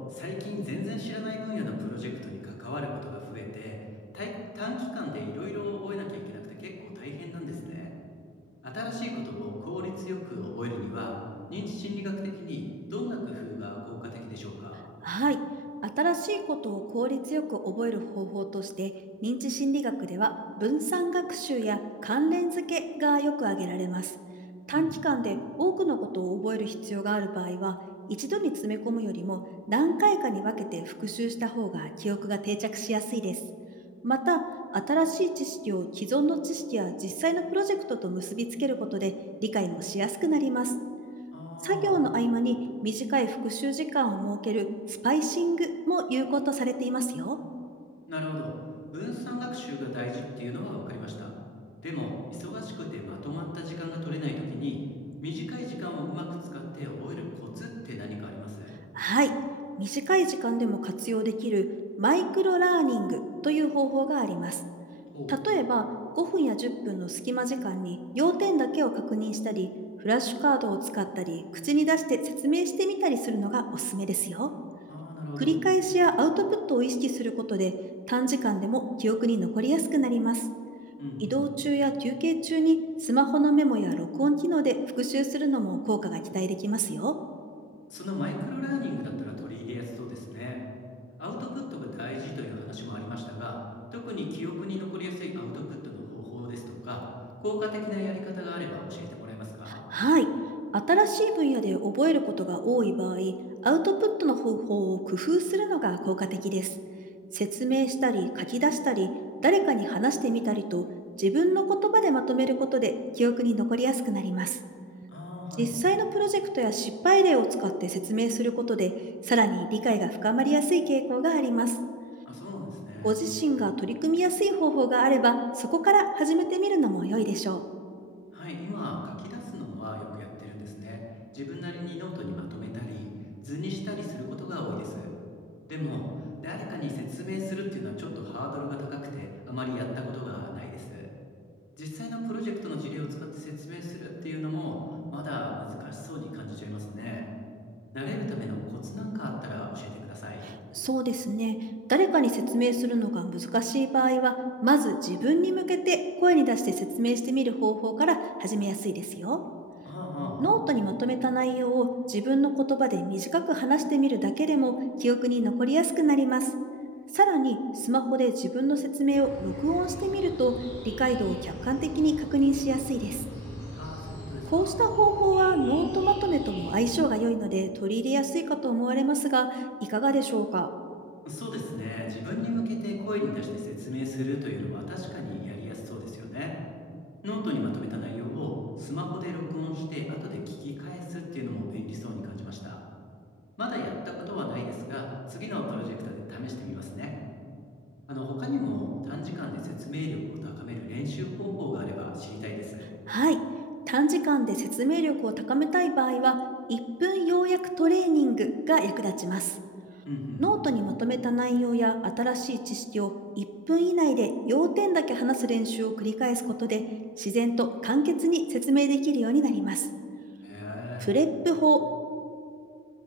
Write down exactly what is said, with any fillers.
最近全然知らない分野のプロジェクトに関わることが増えて、短期間でいろいろ覚えなきゃいけなくて結構大変なんですね。新しい言葉を効率よく覚えるには、認知心理学的にどんな工夫が効果的でしょうか？はい。新しいことを効率よく覚える方法として、認知心理学では分散学習や関連付けがよく挙げられます。短期間で多くのことを覚える必要がある場合は、一度に詰め込むよりも何回かに分けて復習した方が記憶が定着しやすいです。また、新しい知識を既存の知識や実際のプロジェクトと結びつけることで理解もしやすくなります。作業の合間に短い復習時間を設けるスパイシングも有効とされていますよ。なるほど。分散学習が大事っていうのは分かりました。でも、忙しくてまとまった時間が取れないときに、短い時間をうまく使って覚えるコツって何かあります？はい。短い時間でも活用できるマイクロラーニングという方法があります。お例えば、ごふんやじゅっぷんの隙間時間に要点だけを確認したり、フラッシュカードを使ったり、口に出して説明してみたりするのがおすすめですよ。あーなるほ繰りど。返しやアウトプットを意識することで、短時間でも記憶に残りやすくなります。うん。移動中や休憩中にスマホのメモや録音機能で復習するのも効果が期待できますよ。そのマイクロラーニングだったら取り入れやすそうですね。アウトプットが大事という話もありましたが、特に記憶に残りやすいアウトプットの方法ですとか、効果的なやり方があれば教えてもらえますか？はい。新しい分野で覚えることが多い場合、アウトプットの方法を工夫するのが効果的です。説明したり書き出したり、誰かに話してみたりと、自分の言葉でまとめることで記憶に残りやすくなります。ああ、は実い。際のプロジェクトや失敗例を使って説明することで、さらに理解が深まりやすい傾向があります。あ、そうなんですごね。自身が取り組みやすい方法があれば、そこから始めてみるのも良いでしょはい、今書き出すのはよくやってるんですね。自分なりにノートにまとめたり、図にしたりすることが多いです。でも、誰かに説明するっていうのはちょっとハードルが高くて、あまりやったことがないです。実際のプロジェクトの事例を使って説明するっていうのも、まだ難しそうに感じちゃいますね。慣れるためのコツなんかあったら教えてください。う。そうですね。誰かに説明するのが難しい場合は、まず自分に向けて声に出して説明してみる方法から始めやすいですよ。あノートにまとめた内容を自分の言葉で短く話してみるだけでも記憶に残りやすくなります。さらにスマホで自分の説明を録音してみると理解度を客観的に確認しやすいです。あ、あ、そういうことですこうしたか。方法はノートまとめとも相性が良いので取り入れやすいかと思われますが、いかがでしょうか？そうですね。自分に向けて声に出して説明するというのは確かにやりやすそうですよね。ノートにまとめた内容をスマホで録音して後で聞き返すっていうのも便利そうに感じました。まだやったことはないですが、次のプロジェクトで試してみますね。あの他にも短時間で説明力を高める練習方法があれば知りたいです。はい。短時間で説明力を高めたい場合は、いっぷん要約トレーニングが役立ちます。うんうん。ノートにまとめた内容や新しい知識をいっぷん以内で要点だけ話す練習を繰り返すことで、自然と簡潔に説明できるようになります。へプレップ法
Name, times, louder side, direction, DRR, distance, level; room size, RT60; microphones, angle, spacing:
voice 1, 0.1-3.8 4.1-7.9 8.6-11.2 11.5-14.8 24.7-25.0 41.3-42.0 48.1-48.5 48.9-51.3 51.8-54.8 55.2-58.8 65.1-65.4 74.9-75.5 81.0-81.4 87.9-90.6 91.2-93.6 93.9-97.0 97.4-99.8 115.1-115.8 122.3-123.1 128.3-131.0 131.3-133.1 133.4-135.1 135.7-136.1 136.4-141.1 141.8-144.8 145.1-147.2 147.9-150.4 159.8-160.4 173.7-174.8 181.2-186.5 187.2-192.8 193.6-197.1 198.1-202.9 210.0-210.5 220.4-221.1, left 1 dB, 65° left, 0 dB, 2.6 m, -35 dB
voice 2, 15.0-15.4 15.8-18.9 19.2-24.1 24.7-27.8 28.1-29.4 29.7-33.4 34.0-34.5 34.7-39.1 39.4-40.7 41.6-44.7 45.0-47.4 58.9-59.3 59.8-61.7 62.0-64.6 65.3-65.9 66.1-69.7 70.0-74.5 75.4-77.8 78.1-80.4 81.2-87.2 99.9-100.3 100.7-103.4 103.6-106.7 107.3-109.1 109.4-110.9 111.2-114.6 115.6-118.9 119.3-121.7 123.0-127.6 150.7-159.4 160.4-166.5 167.1-170.6 170.8-173.2 174.5-180.7 203.1-203.4 203.9-206.4 206.7-209.5 210.4-216.9 217.2-219.8 221.1-221.8, right 2 dB, 45° right, 11 dB, 0.7 m, -26 dB
sound 1, 169.1-176.7, equal, 15° left, 3.7 m, -40 dB
19.5 x 10.5 x 4.8 m, 2.4 s
head